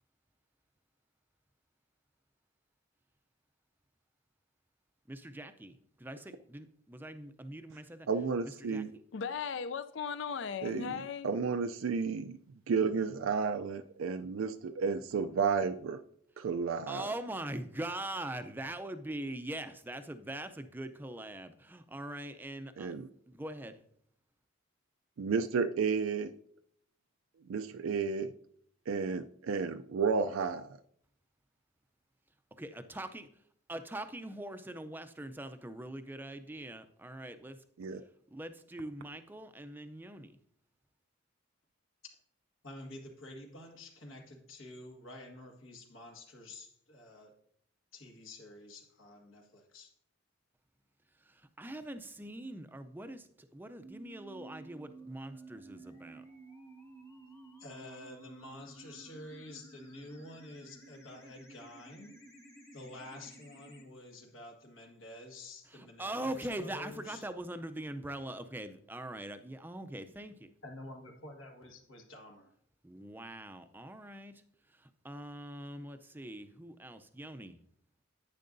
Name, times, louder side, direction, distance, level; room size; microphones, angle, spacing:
voice 1, 5.1-8.1 8.4-9.0 16.9-22.9 23.3-23.8 32.6-33.3 33.7-37.6 38.3-40.3 51.2-56.2 65.7-70.5 72.8-74.3 74.7-77.6, right 1 dB, 10° right, 0.5 m, -42 dB
voice 2, 8.1-8.9 10.6-12.4 12.7-16.0 16.4-17.0 22.8-23.1 25.2-26.3 27.5-28.3 28.9-30.7 37.8-38.0, right 5 dB, 85° right, 0.4 m, -32 dB
voice 3, 9.1-11.3, left 6 dB, 65° left, 0.4 m, -37 dB
voice 4, 42.6-47.3 47.9-49.9 57.6-62.1 62.7-67.2 70.6-72.5, left 1 dB, 80° left, 1.8 m, -49 dB
sound 1, 53.8-63.8, right 2 dB, 15° left, 1.0 m, -53 dB
10.5 x 9.2 x 2.6 m
head